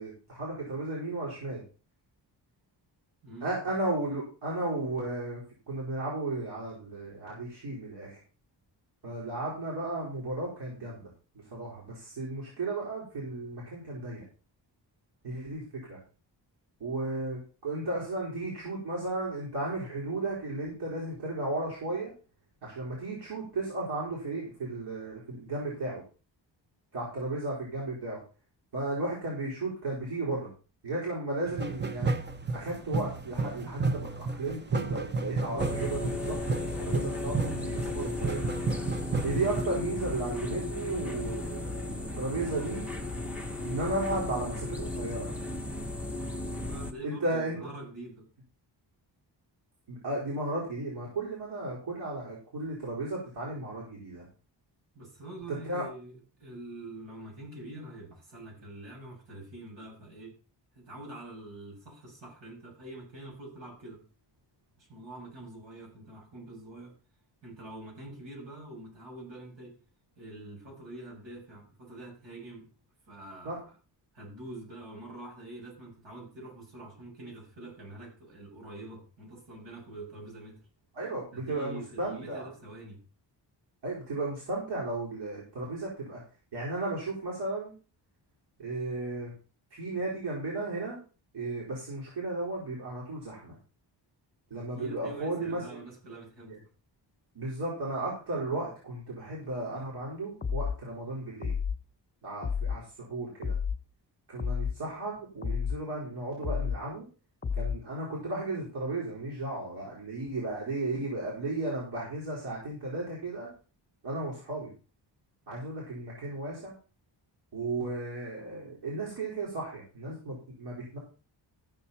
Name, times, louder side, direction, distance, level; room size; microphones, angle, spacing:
voice 1, 0.0-1.6 3.4-5.4 5.7-8.2 9.0-11.0 11.3-14.2 15.2-16.0 16.8-22.1 22.6-26.0 26.9-28.2 28.7-30.5 30.8-32.1 32.5-38.4 39.2-42.9 43.6-45.3 47.0-47.7 49.9-54.3 55.5-55.9 73.4-73.6 80.9-82.5 83.8-86.2 86.5-87.7 88.6-89.3 89.7-91.0 91.3-93.6 94.5-95.8 96.5-96.6 97.3-101.5 102.2-103.5 104.3-107.1 107.6-113.5 114.0-114.7 115.5-116.8 117.5-121.0, right 2 dB, 65° right, 4.8 m, -34 dB
sound 1, 31.5-39.7, right 4 dB, 25° right, 0.7 m, -32 dB
sound 2, 35.6-46.9, left 2 dB, 5° right, 1.2 m, -35 dB
voice 2, 46.6-48.3 54.9-60.4 60.7-64.0 64.8-67.0 67.4-69.8 70.2-72.7 73.1-73.6 74.1-80.6 81.3-83.0 94.5-96.7, right 1 dB, 85° right, 7.0 m, -45 dB
sound 3, 100.4-100.8 101.4-101.8 102.4-102.8 103.4-103.8 104.4-104.8 105.4-105.8 106.4-106.8 107.4-107.8, left 6 dB, 25° left, 1.2 m, -31 dB
14.5 x 7.1 x 4.3 m
wide cardioid pair, 155°, 43 cm